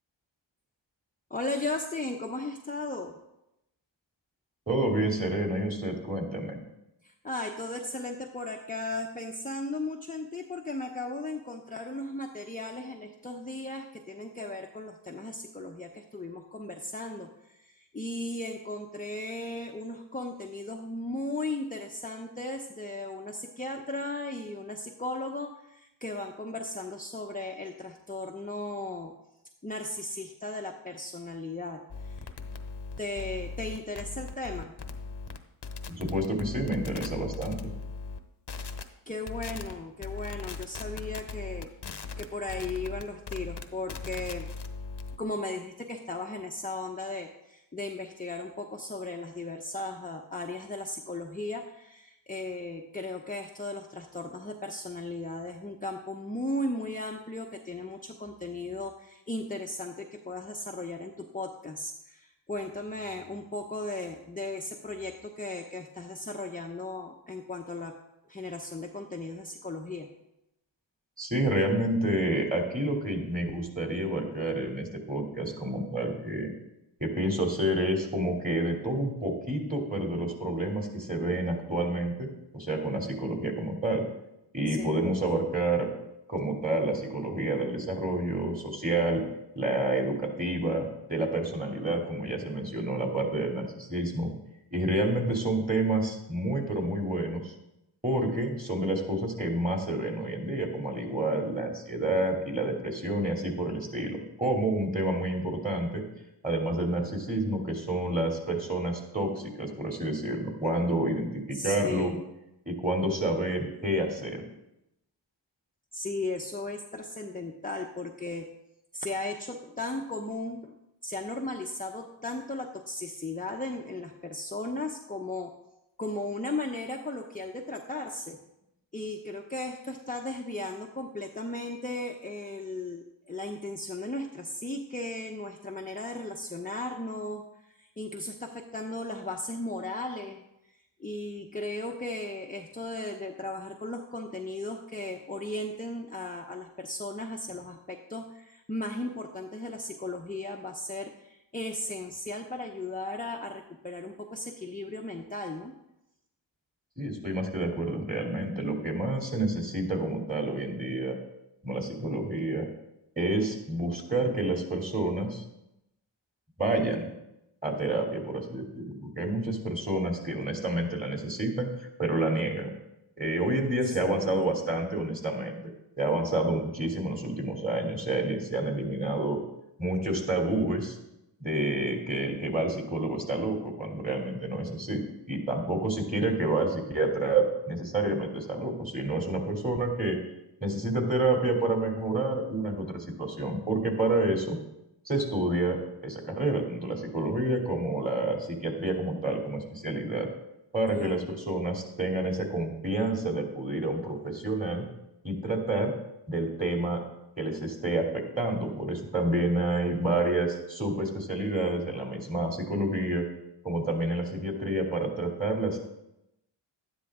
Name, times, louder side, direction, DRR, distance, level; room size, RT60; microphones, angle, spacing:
voice 1, 1.3-3.2 7.0-29.1 29.6-32.3 33.0-34.7 39.1-41.7 42.2-44.5 45.2-67.9 68.3-70.1 84.7-84.9 111.5-112.2 115.9-118.5 118.9-120.8 121.0-125.5 126.0-128.4 128.9-140.4 140.7-155.7 173.9-174.4 200.9-201.2, left 2 dB, 15° left, 1 dB, 0.9 m, -36 dB
voice 2, 4.7-6.6 35.9-37.7 71.2-76.5 77.0-82.3 82.5-84.0 84.5-85.9 86.3-89.2 89.6-94.3 94.7-97.4 98.0-106.0 106.4-112.1 112.7-114.4 157.0-161.2 161.6-162.7 163.2-165.4 166.6-167.1 167.6-172.7 173.2-179.4 179.8-181.0 181.4-185.0 185.3-190.2 190.6-194.6 195.0-200.3 200.7-204.9 205.2-205.9 206.3-207.0 207.4-213.2 213.6-215.8, right 2 dB, 20° right, 1 dB, 2.9 m, -29 dB
sound 1, 31.9-38.2 38.5-38.8 39.3-39.7 40.0-45.2, left 4 dB, 55° left, 1.0 m, -39 dB
12.5 x 10.0 x 3.7 m, 0.87 s
cardioid pair, 60°, 48 cm